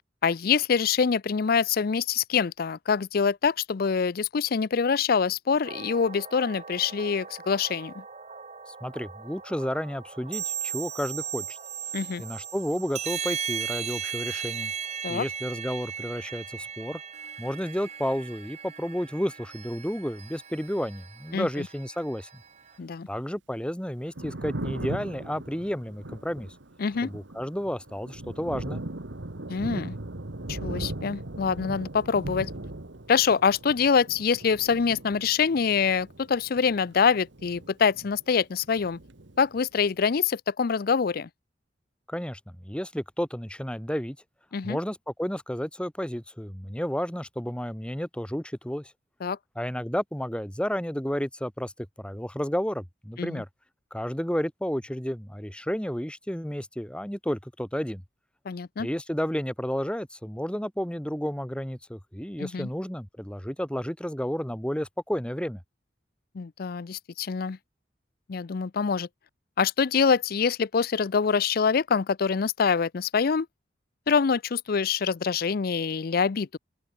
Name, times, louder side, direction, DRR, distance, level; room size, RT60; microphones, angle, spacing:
voice 1, 0.2-8.0 11.9-12.2 15.0-15.3 21.3-21.7 22.8-23.1 26.8-27.1 29.5-30.0 30.5-32.5 33.1-39.0 39.4-41.3 44.5-44.8 49.2-49.4 53.2-53.4 58.5-58.9 62.4-62.7 66.3-67.6 68.3-69.1 69.6-73.5 74.1-76.6, left 6 dB, 50° left, 0.5 m, -25 dB
sound 1, 5.6-22.8, right 7 dB, 35° right, 3.4 m, -37 dB
voice 2, 8.7-11.6 12.2-14.7 15.1-17.0 17.4-22.3 23.1-26.5 27.0-28.9 42.1-44.2 44.6-48.9 49.6-51.7 52.0-53.5 53.9-58.0 58.8-65.6, equal, 5° left, 2.1 m, -31 dB
Thunder, 23.9-38.4 38.6-39.9, right 1 dB, 75° right, 1.8 m, -39 dB
open air
head